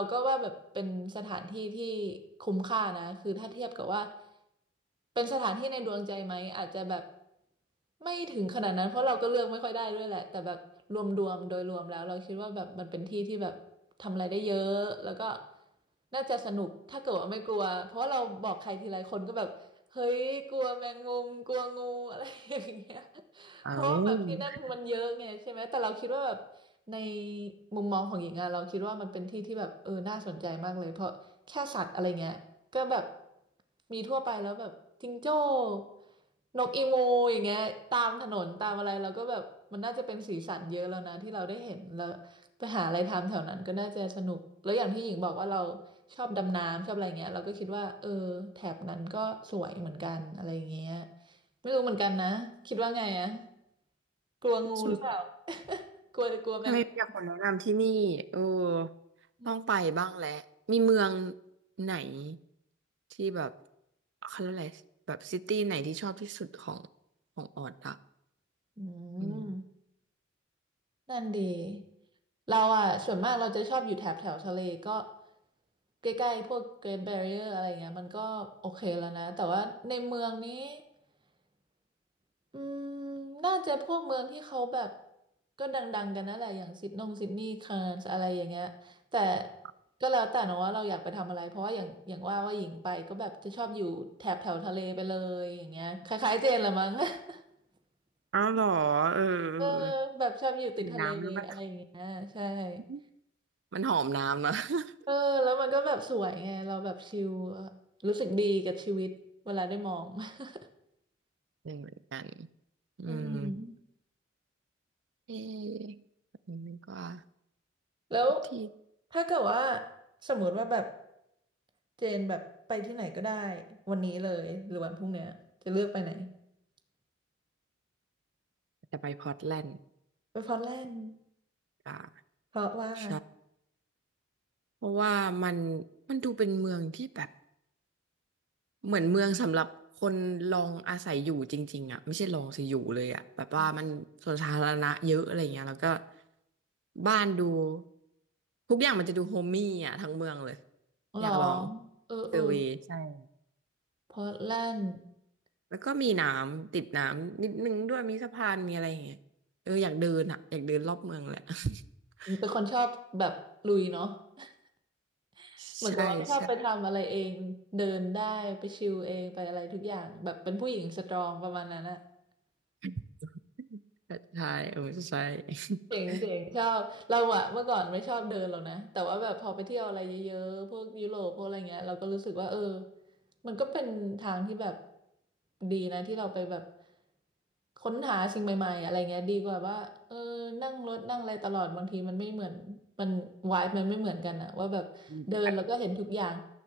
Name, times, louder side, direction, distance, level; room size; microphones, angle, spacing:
voice 1, 0.0-4.1 5.2-7.1 8.0-10.6 10.9-13.6 14.0-15.4 16.1-19.5 19.9-23.1 23.4-26.4 26.9-31.2 31.5-32.4 32.7-33.1 33.9-34.7 35.0-35.8 36.5-42.2 42.6-45.8 46.1-51.1 51.6-53.4 54.4-56.9 59.4-59.6 68.8-69.6 71.1-71.8 72.5-75.1 76.0-80.8 82.5-84.9 85.6-89.5 90.0-97.4 99.6-102.8 105.1-107.8 108.0-109.1 109.5-110.6 113.0-113.8 118.1-118.5 119.1-119.9 120.2-120.9 122.0-125.3 125.7-126.3 130.3-131.2 132.5-133.2 151.1-151.8 152.1-152.6 154.1-155.0 162.3-164.5 165.4-172.0 175.9-182.9 183.4-184.8 185.6-186.6 187.8-196.4, right 2 dB, 25° right, 1.0 m, -33 dB
voice 2, 23.6-24.6 54.8-55.0 56.7-58.9 59.5-60.4 60.7-61.3 61.8-62.4 63.2-63.5 64.2-64.7 65.1-66.8 67.4-68.0 69.2-69.5 98.3-99.9 100.8-101.6 102.9-103.0 103.7-104.9 111.6-112.5 113.0-113.5 115.3-116.0 116.5-117.2 118.5-118.7 129.0-129.8 131.9-132.1 133.0-133.2 134.8-137.3 138.8-139.7 140.0-146.0 147.0-147.8 148.7-150.6 151.2-151.7 152.3-153.2 155.7-159.2 159.7-161.8 162.2-162.4 165.6-166.3 172.8-173.0 173.2-173.3 173.7-173.8 174.1-175.8 176.1-176.2 195.1-195.3, right 5 dB, 65° right, 0.5 m, -31 dB
14.0 x 6.2 x 7.2 m
head